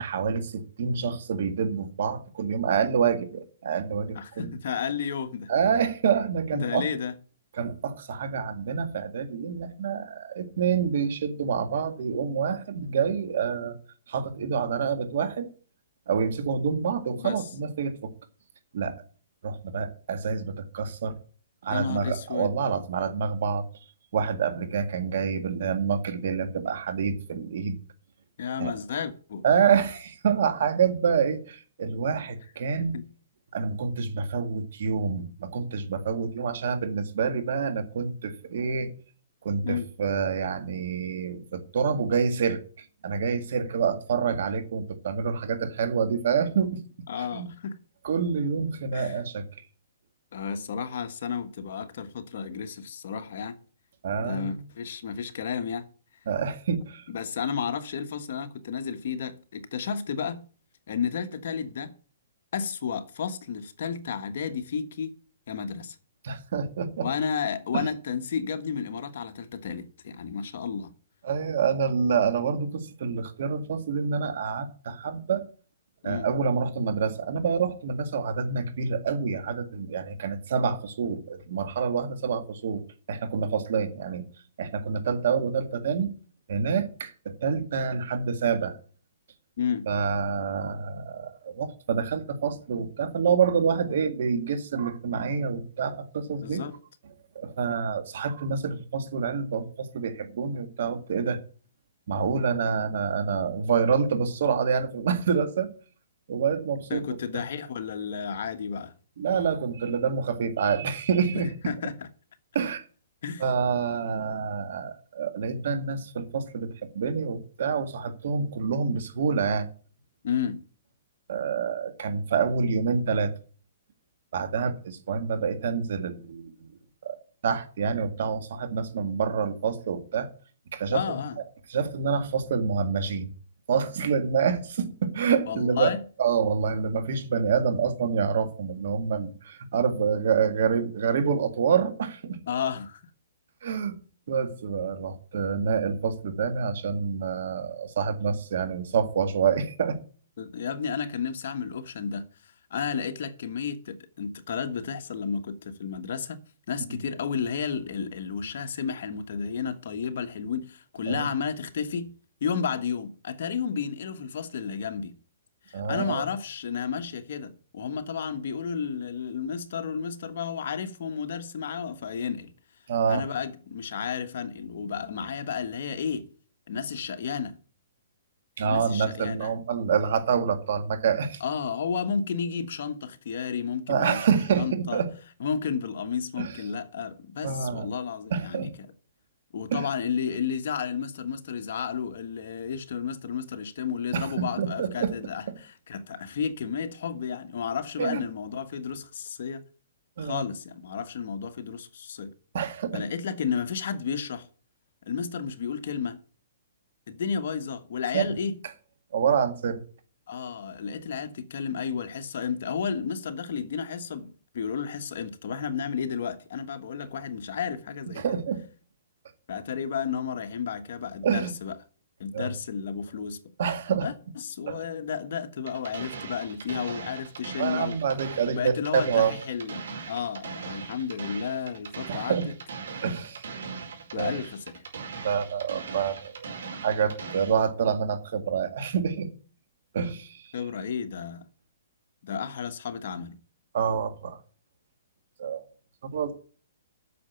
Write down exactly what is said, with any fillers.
حوالي ستين شخص بيدبوا في بعض كل يوم، اقل واجب يعني، اقل واجب كل. في اقل يوم ده؟ ايوه ده كان ده ليه أق- ده؟ كان اقصى حاجه عندنا في اعدادي دي ان احنا اتنين بيشدوا مع بعض، يقوم واحد جاي آه، حاطط ايده على رقبه واحد، او يمسكوا هدوم بعض وخلاص بس. الناس تيجي تفك. لا، رحنا بقى ازايز بتتكسر يا على نهار دماغ، اسود. والله العظيم على دماغ بعض. واحد قبل كده كان جايب اللي هي الناقل دي اللي بتبقى حديد في الايد. يا مزاجه. ايوه حاجات بقى ايه. الواحد كان، انا ما كنتش بفوت يوم، ما كنتش بفوت يوم عشان بالنسبه لي بقى انا كنت في ايه، كنت مم. في آه، يعني في التراب وجاي سيرك، انا جاي سيرك بقى اتفرج عليكم وانتوا بتعملوا الحاجات الحلوه دي، فاهم. اه. كل يوم خناقه شكل. آه، الصراحة الثانوي بتبقى أكتر فترة أجريسيف الصراحة يعني. ده آه. مفيش مفيش كلام يعني. بس أنا معرفش إيه الفصل اللي أنا كنت نازل فيه ده. اكتشفت بقى إن تالتة تالت ده أسوأ فصل في تالتة إعدادي فيكي يا مدرسة. وأنا وأنا التنسيق جابني من الإمارات على تالتة تالت، يعني ما شاء الله. ايوه انا ال- انا برضو قصه الاختيار الفصل دي ان انا قعدت حبه. آه، مم. اول ما رحت المدرسه، انا بقى رحت مدرسه وعددنا كبير قوي، عدد ال- يعني كانت سبع فصول، المرحله الواحده سبع فصول، احنا كنا فصلين يعني، احنا كنا تالتة اول وتالتة تاني، هناك التالتة لحد سابع. ف مم. رحت فدخلت فصل وبتاع، فاللي هو برضه الواحد ايه بيجس الاجتماعيه وبتاع القصص دي. بالظبط. فصاحبت الناس اللي في الفصل والعيال اللي بقوا في الفصل بيحبوني وبتاع، قلت ايه ده، معقول انا انا انا فايرلت بالسرعه دي يعني في المدرسه، وبقيت مبسوط كنت وبتاع. الدحيح ولا العادي بقى؟ لا لا، كنت اللي دمه خفيف عادي. ف لقيت بقى الناس في الفصل بتحبني وبتاع، وصاحبتهم كلهم بسهولة يعني. مم. كان في أول يومين ثلاثة، بعدها بأسبوعين بقى بقيت أنزل ال- تحت يعني وبتاع، وصاحب ناس من بره الفصل وبتاع. اكتشفت اه اه. اكتشفت إن أنا في فصل المهمشين، فصل الناس اللي بقى والله. اه والله اللي ما فيش بني آدم أصلا يعرفهم، اللي هم ال- عارف غ- غريب غريب الأطوار. اه. بس بقى رحت ناقل فصل تاني عشان آه، صاحب ناس يعني صفوة شوية. يا ابني انا كان نفسي اعمل الاوبشن ده. انا لقيت لك كمية انتقالات بتحصل لما كنت في المدرسة. ناس كتير قوي اللي هي ال- ال- اللي وشها سمح، المتدينة الطيبة الحلوين، كلها اه. عمالة تختفي يوم بعد يوم. اتاريهم بينقلوا في الفصل اللي جنبي. انا ما آه. اعرفش انها ماشية كده، وهم طبعا بيقولوا ال- ال- المستر، والمستر بقى هو عارفهم ودرس معاه فينقل. انا اه. بقى ج- مش عارف انقل، وبقى معايا بقى اللي هي ايه، الناس الشقيانة. اه الناس الناس اللي الشقيانة. هم العتاولة بتوع المكان. اه، هو ممكن يجي بشنطة اختياري، ممكن ما يجيش بشنطة، ممكن بالقميص، ممكن لأ. بس آه. والله العظيم يعني كده. وطبعا اللي اللي يزعل المستر، مستر يزعق له، اللي يشتم المستر، المستر يشتمه، واللي يضربوا بعض في كانت كانت في كمية حب يعني. وما اعرفش بقى ان الموضوع فيه دروس خصوصية آه. خالص يعني. ما اعرفش الموضوع فيه دروس خصوصية. فلقيت لك ان مفيش حد بيشرح، المستر مش بيقول كلمة، الدنيا بايظة والعيال سر، ايه. عبارة عن سر. اه، لقيت العيال بتتكلم، ايوه الحصه امتى، هو المستر داخل يدينا حصه بيقولوا له الحصه امتى. طب احنا بنعمل ايه دلوقتي؟ انا بقى بقول لك واحد مش عارف حاجه زي كده. فاتاري بقى ان هم رايحين بعد كده بقى الدرس بقى، الدرس اللي ابو فلوس بقى. بس ودقدقت بقى وعرفت بقى اللي فيها، وعرفت آه يا شله و... عم اديك اديك وبقيت بقيت اللي هو حلوة. الدحيح ال... اه يعني الحمد لله الفتره عدت بأقل خسائر. لا لا والله، حاجات الواحد طلع منها بخبرة يعني. خبره ايه ده؟ ده احلى اصحاب اتعملوا. اه والله. خلاص.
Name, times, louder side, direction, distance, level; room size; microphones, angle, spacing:
voice 1, 0.0-4.5 5.5-6.9 7.6-13.7 14.1-15.5 16.1-18.1 18.7-19.0 19.4-21.2 21.6-23.7 24.1-27.8 28.6-28.7 29.4-32.9 33.5-38.9 39.4-42.6 43.0-46.8 47.3-47.5 48.0-49.4 54.0-54.6 56.3-57.0 66.2-67.1 67.7-67.9 71.2-75.4 76.0-82.8 83.1-84.3 84.6-86.1 86.5-88.8 89.9-96.6 97.4-101.4 102.1-105.7 106.3-107.0 107.3-107.5 109.2-111.7 112.6-112.8 113.4-119.7 121.3-123.3 124.3-126.5 127.0-127.2 127.4-130.3 130.7-131.2 131.7-133.3 133.7-135.9 136.2-142.4 143.6-144.0 144.3-150.0 156.9-157.0 161.1-161.3 165.7-166.3 172.9-173.2 178.6-181.4 183.9-185.1 186.4-186.5 187.4-187.9 188.3-188.7 189.7-189.9 194.1-195.1 195.5-195.6 198.0-198.2 200.2-200.4 202.5-203.0 208.1-208.3 209.1-209.8 218.1-218.6 221.2-221.5 222.3-222.5 223.6-224.1 224.7-224.8 227.6-229.3 232.1-232.5 233.0-233.5 234.1-234.3 235.2-236.5 236.8-239.3 239.9-240.4 243.7-244.4 245.4-245.6 246.1-246.3, right 6 dB, 60° right, 1.9 m, -27 dB
voice 2, 4.1-5.5 6.5-7.1 17.2-17.5 21.7-22.5 28.4-29.4 32.8-33.0 39.6-39.9 47.1-47.8 48.9-49.2 50.3-53.6 54.2-55.9 57.1-60.4 60.9-61.9 62.5-65.1 65.5-66.0 67.0-70.9 76.0-76.3 89.6-89.8 96.4-96.8 106.9-108.9 111.3-112.1 113.2-113.4 120.2-120.6 130.9-131.4 135.5-136.0 142.5-143.0 150.4-156.4 156.7-162.1 162.4-165.2 165.7-172.5 173.1-176.3 176.7-177.6 178.6-179.5 181.4-184.3 184.6-185.0 185.4-188.7 189.5-199.6 200.2-202.3 202.9-204.5 205.1-206.2 207.1-208.5 210.3-218.4 219.5-221.7 222.2-223.4 224.0-228.0 228.4-232.5 234.1-234.8 240.5-241.5 242.2-243.4, left 6 dB, 55° left, 1.4 m, -32 dB
sound 1, 225.7-237.6, right 5 dB, 75° right, 4.9 m, -39 dB
8.5 x 6.8 x 8.2 m
hypercardioid pair, 165°, 0 cm